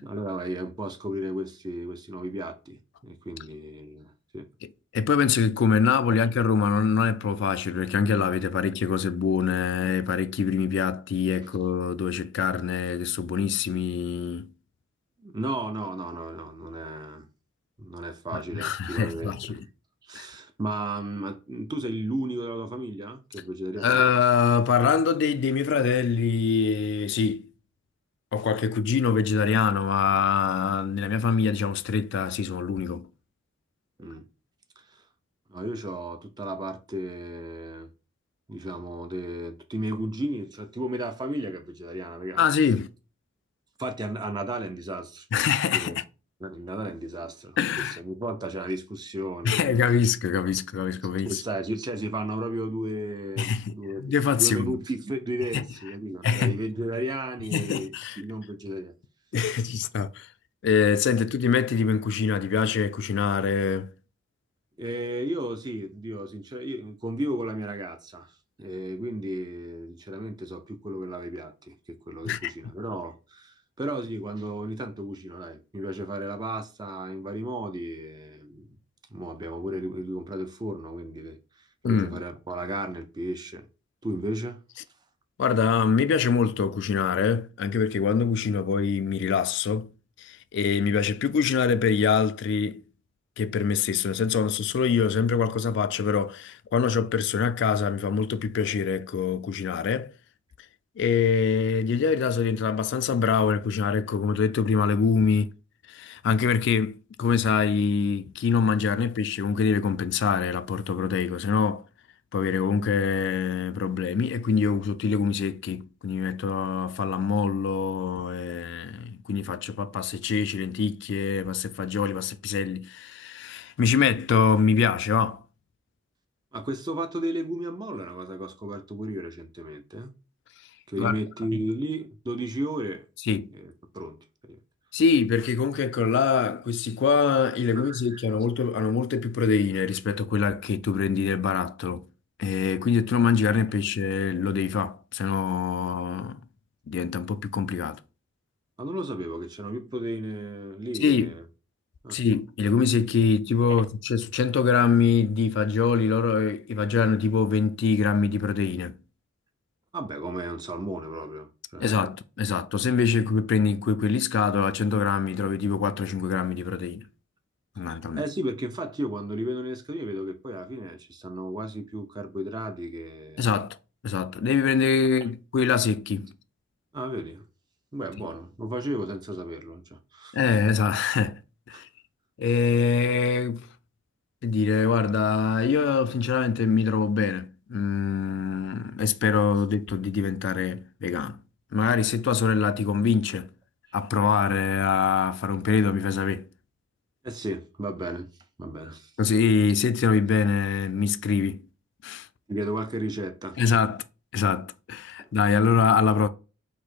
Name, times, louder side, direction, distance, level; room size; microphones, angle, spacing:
voice 1, 0.0-4.5 8.0-8.3 15.2-17.3 17.8-19.6 20.1-24.0 34.0-34.3 34.8-35.0 35.5-37.9 38.5-42.4 43.8-45.3 45.7-46.0 46.4-49.7 51.3-54.1 54.4-58.9 64.8-68.3 68.6-78.7 79.1-81.4 81.8-83.7 84.0-84.6 126.5-130.1 130.9-133.1 133.5-134.2 134.5-134.6 137.8-138.2 148.8-151.4 152.0-152.2 159.9-162.1 168.2-173.5 176.9-177.4 177.9-180.4 181.7-181.8 197.2-198.3 198.6-199.1 202.5-203.6, right 1 dB, 20° right, 0.4 m, -34 dB
voice 2, 4.6-14.5 18.3-19.6 20.1-20.3 23.8-27.5 28.3-33.1 42.4-42.9 45.3-46.0 47.6-48.0 49.4-51.4 53.4-53.7 54.0-54.8 55.5-55.6 56.2-56.6 57.5-58.2 59.3-60.3 60.6-63.9 72.2-72.5 81.8-82.2 85.4-89.9 90.2-92.8 93.4-100.1 101.0-105.5 105.9-111.8 112.3-125.4 131.0-131.1 133.2-133.5 134.9-142.0 142.4-146.4 146.9-148.0 151.0-151.3 152.1-159.0 161.8-167.0 167.8-168.2 173.4-173.8 174.0-176.3 180.3-181.4 181.7-181.9 182.4-183.7 184.4-191.4 191.7-193.5 193.9-196.5 199.2-201.6 202.0-202.3 203.6-204.0 204.3-206.3, left 6 dB, 60° left, 0.3 m, -24 dB
4.1 x 2.7 x 4.4 m
head